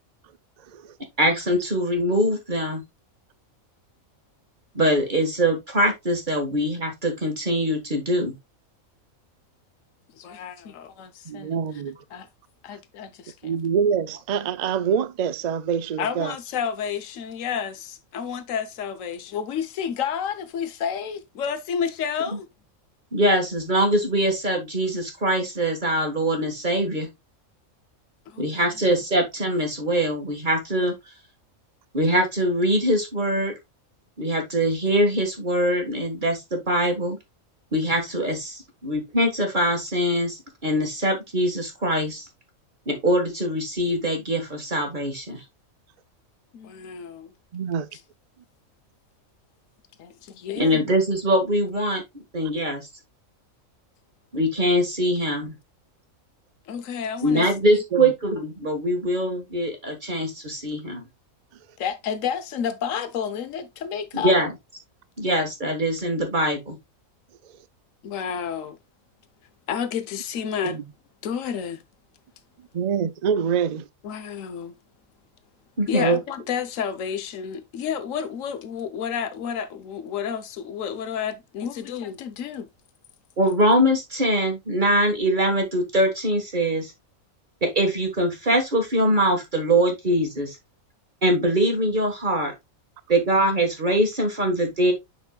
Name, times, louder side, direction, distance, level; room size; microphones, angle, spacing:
voice 1, 1.2-2.8 4.7-8.3 23.1-27.1 28.4-30.9 31.9-33.5 34.2-37.2 37.7-42.2 42.9-45.4 50.6-52.9 54.3-55.5 57.2-61.0 64.1-64.5 65.2-66.8 75.8-76.2 83.4-86.9 87.6-90.6 91.2-92.5 93.1-94.9, right 1 dB, 35° right, 1.7 m, -23 dB
voice 2, 10.1-11.6 12.1-12.3 12.6-13.5 16.0-22.5 28.3-28.4 28.7-28.8 46.5-47.3 50.0-50.9 56.7-57.5 61.8-64.4 68.0-68.8 69.7-70.8 71.2-71.8 74.0-74.7 75.9-82.7, left 7 dB, 70° left, 1.2 m, -30 dB
voice 3, 11.3-12.0 13.4-16.3 47.5-47.9 57.9-58.1 70.6-70.8 72.7-73.9, right 7 dB, 75° right, 0.3 m, -25 dB
7.2 x 6.2 x 2.3 m
omnidirectional pair, 1.5 m